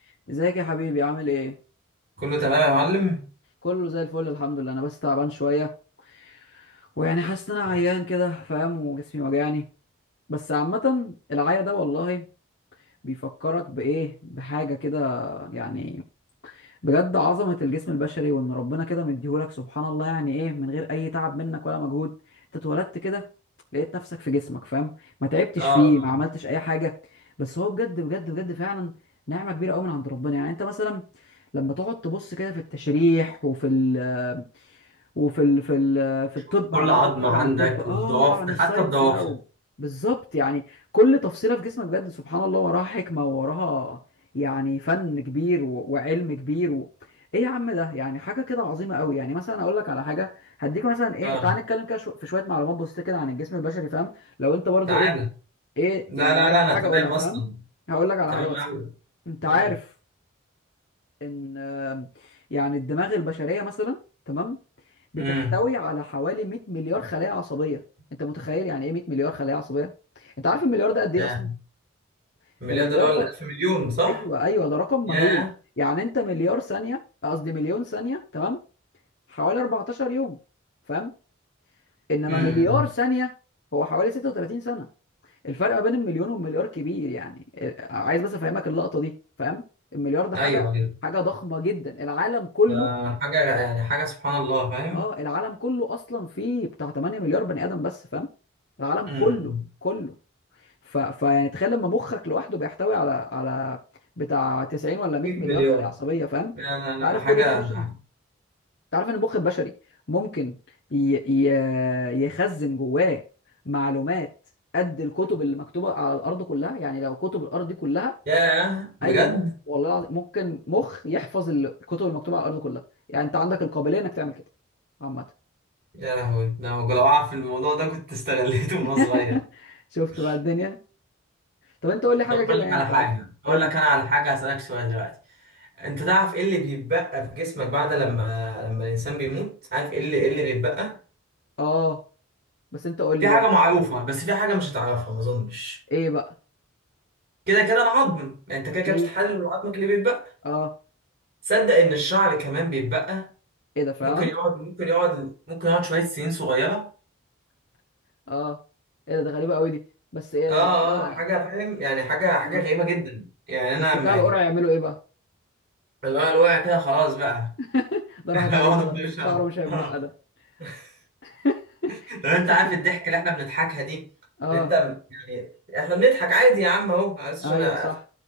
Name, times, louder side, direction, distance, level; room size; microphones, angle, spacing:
voice 1, 0.3-1.6 3.6-5.7 6.1-9.6 10.3-12.2 13.0-16.0 16.4-22.1 22.5-23.2 23.7-24.9 25.2-26.9 27.4-28.9 29.3-31.1 31.5-34.4 35.2-39.4 39.8-44.0 44.3-46.9 47.3-50.3 50.6-54.1 54.4-55.1 55.8-57.4 57.9-58.6 59.3-59.9 61.2-62.1 62.5-64.0 64.3-64.6 65.1-67.8 68.2-69.9 70.2-71.5 72.7-73.3 74.1-75.4 75.8-78.6 79.3-80.4 80.9-81.1 82.1-83.3 83.7-84.9 85.4-89.1 89.4-89.6 89.9-90.6 91.0-92.9 94.9-98.3 98.8-99.5 99.8-100.1 100.9-103.8 104.2-106.5 107.0-107.8 108.9-109.7 110.1-110.6 110.9-113.2 113.6-114.3 114.7-118.1 119.0-119.4 119.7-122.8 123.1-124.3 125.0-125.2 129.0-130.8 131.8-133.1 133.5-133.7 141.6-142.0 142.7-143.4 145.9-146.3 148.9-149.1 150.4-150.8 153.8-154.3 158.3-158.6 159.1-159.8 160.1-161.2 162.5-162.6 163.8-165.0 167.7-168.9 169.2-170.1 171.2-172.2 174.4-174.7 177.4-178.0, left 2 dB, 60° left, 1.2 m, -25 dB
voice 2, 2.2-3.2 7.7-7.8 25.6-26.1 36.7-39.3 51.2-51.5 54.9-55.3 56.1-57.6 58.3-58.9 59.5-59.7 65.2-65.6 71.2-71.5 72.6-74.2 75.1-75.5 82.3-82.9 90.3-90.9 92.7-95.0 99.1-99.6 105.2-105.9 106.6-107.9 118.3-119.5 125.9-129.4 132.5-135.1 135.8-141.0 143.2-145.8 147.5-150.2 151.5-153.3 154.0-156.9 160.5-164.3 166.0-167.5 168.3-169.4 169.7-169.9 170.6-170.8 171.9-174.1 174.5-175.5 175.7-177.9, right 1 dB, 50° right, 5.2 m, -23 dB
14.5 x 5.2 x 2.5 m
head